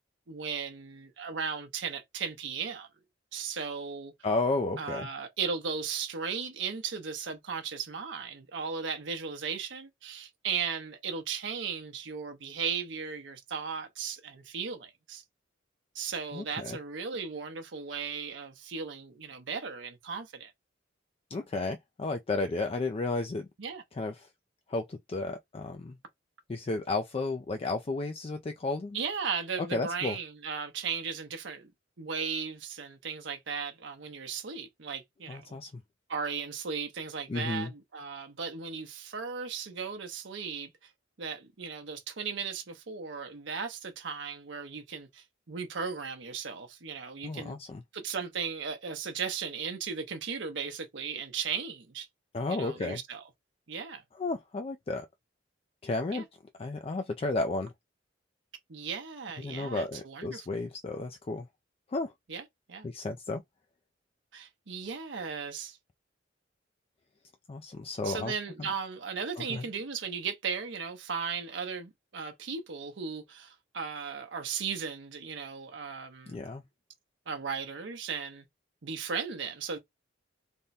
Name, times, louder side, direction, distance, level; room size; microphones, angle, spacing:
voice 1, 0.3-2.9 3.3-4.1 4.8-15.2 15.9-20.5 23.6-23.8 28.9-31.7 32.0-35.6 36.1-40.9 41.2-47.6 47.9-52.1 52.5-53.2 53.7-54.0 56.1-56.2 58.7-60.6 62.3-62.9 64.3-65.8 68.0-76.4 77.3-78.4 78.8-79.8, right 6 dB, 70° right, 0.7 m, -36 dB
voice 2, 4.2-5.1 16.3-16.8 21.3-23.5 24.0-24.3 24.7-26.0 26.5-29.0 29.7-30.2 35.3-35.7 37.3-37.7 47.2-47.8 52.3-53.0 54.2-55.1 55.8-56.2 56.6-57.7 59.4-61.5 61.9-62.1 62.8-63.4 67.5-68.3 68.6-68.7 69.5-69.6 76.3-76.6, left 3 dB, 30° left, 0.3 m, -33 dB
3.5 x 2.1 x 4.0 m
head